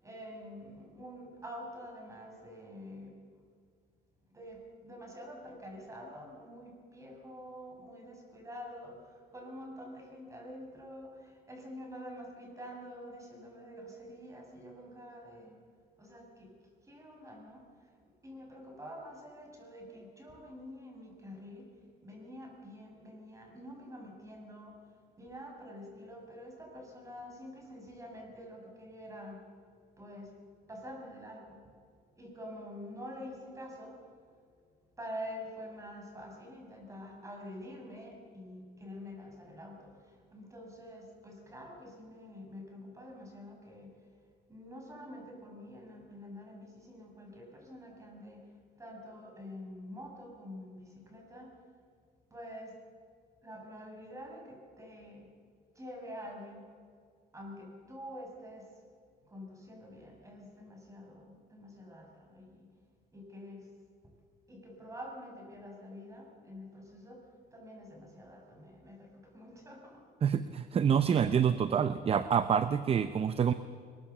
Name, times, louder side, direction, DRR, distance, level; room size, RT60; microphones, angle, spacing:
voice 1, 0.0-3.1 4.3-15.6 16.0-16.5 16.8-17.6 18.2-21.7 22.0-24.8 25.2-29.4 30.0-30.3 30.7-31.6 32.2-34.1 35.0-43.9 44.5-48.4 48.8-51.5 52.3-52.8 53.4-55.3 55.7-56.6 57.3-58.8 59.2-62.7 63.1-63.7 64.5-67.2 67.5-70.0, equal, 20° right, 1 dB, 6.3 m, -47 dB
voice 2, 70.2-73.5, right 7 dB, 35° right, 12 dB, 0.8 m, -27 dB
21.5 x 21.0 x 6.8 m, 2.1 s
cardioid pair, 110°, 17 cm